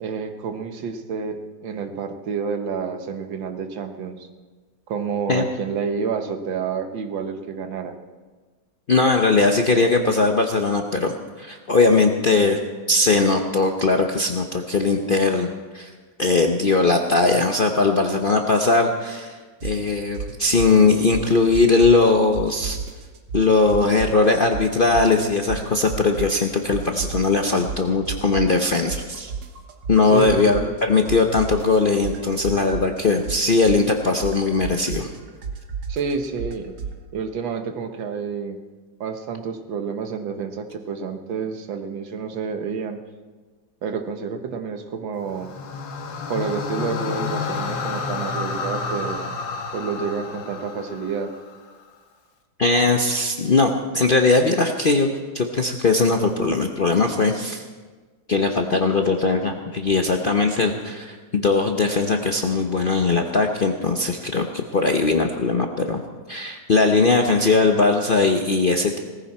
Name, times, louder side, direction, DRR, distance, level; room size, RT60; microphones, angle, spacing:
voice 1, 0.0-4.3 4.9-7.9 30.0-30.8 35.9-36.7 37.1-38.6 39.0-43.0 43.8-45.5 46.3-49.3 49.7-51.3, right 5 dB, 90° right, 7 dB, 1.9 m, -29 dB
voice 2, 8.9-12.6 12.9-15.9 16.2-22.8 23.3-29.3 29.9-35.1 52.6-55.1 55.3-57.6 58.3-66.0 66.3-69.0, left 3 dB, 50° left, 3 dB, 0.6 m, -20 dB
sound 1, 19.6-19.9 20.2-22.1 22.3-24.3 24.5-26.4 26.7-30.8 31.1-37.0, right 6 dB, 75° right, 1.8 m, -32 dB
sound 2, 45.3-51.6, left 4 dB, 85° left, 1.9 m, -30 dB
18.0 x 15.0 x 4.3 m, 1.4 s
omnidirectional pair, 2.0 m